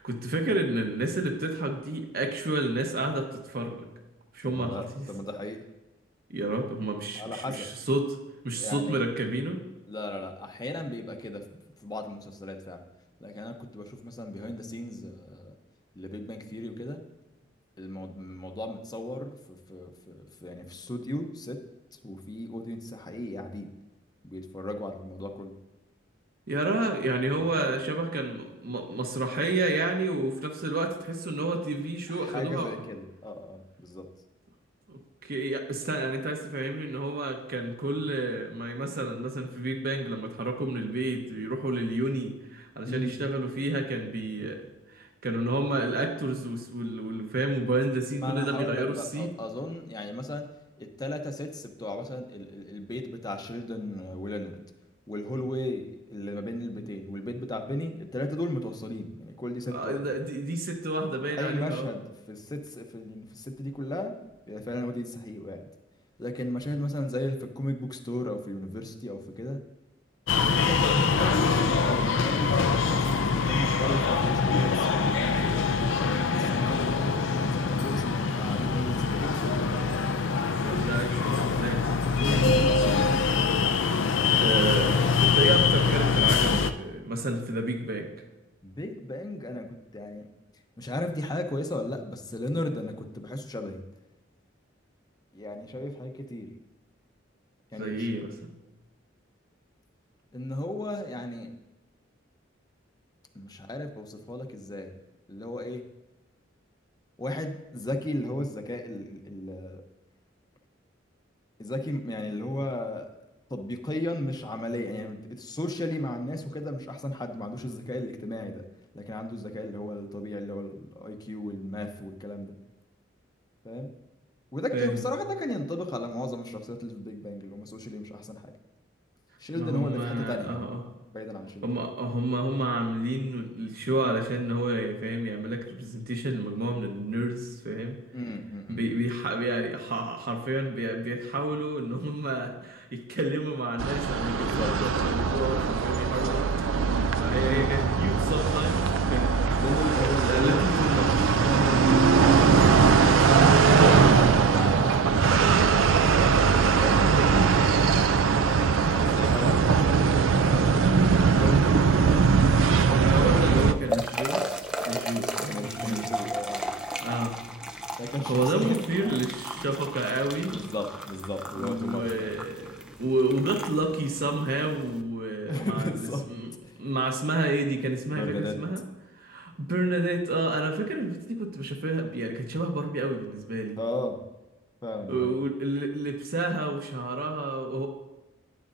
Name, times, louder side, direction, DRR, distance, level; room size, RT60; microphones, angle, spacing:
voice 1, 0.0-3.9 4.3-5.1 6.3-8.0 8.4-9.6 26.5-32.7 34.9-44.7 44.9-49.3 59.7-61.9 80.6-83.1 84.3-88.1 97.8-98.5 124.7-125.0 129.6-130.8 131.6-138.0 138.7-146.4 147.2-151.4 163.1-164.6 164.8-166.1 167.0-167.4 168.3-170.6 171.6-176.5 176.8-178.8 179.2-183.8 185.1-187.9, right 2 dB, 50° right, 4 dB, 1.1 m, -30 dB
voice 2, 4.4-5.6 7.2-7.7 8.6-9.0 9.9-12.8 13.2-15.5 16.0-17.0 17.8-21.6 21.9-23.7 24.2-25.5 27.3-27.8 32.1-34.1 42.9-43.1 48.2-50.5 50.8-54.6 55.1-60.0 61.4-64.1 64.5-65.7 66.2-69.6 70.3-72.5 72.9-75.7 76.3-79.4 82.2-82.8 88.6-89.7 89.9-90.3 90.8-93.8 95.3-96.5 97.7-98.1 100.3-101.5 103.3-105.0 105.3-105.8 107.2-109.8 111.6-113.1 113.5-118.6 118.9-122.5 123.6-123.9 124.5-128.5 129.4-131.6 138.1-138.8 144.4-144.7 146.0-146.4 149.6-150.7 151.3-156.1 156.5-158.0 158.4-163.6 163.9-164.0 165.5-166.7 168.0-169.2 169.6-169.8 170.5-172.3 175.5-176.2 176.6-176.8 178.1-178.6 183.8-184.2 184.8-185.4, left 1 dB, 20° left, 5 dB, 0.7 m, -35 dB
sound 1, 70.3-86.7, left 5 dB, 70° left, 0.5 m, -24 dB
sound 2, 143.8-163.7, right 5 dB, 80° right, 0.4 m, -21 dB
sound 3, 162.1-175.0, equal, 5° right, 0.4 m, -36 dB
11.0 x 9.7 x 2.6 m, 1.1 s
head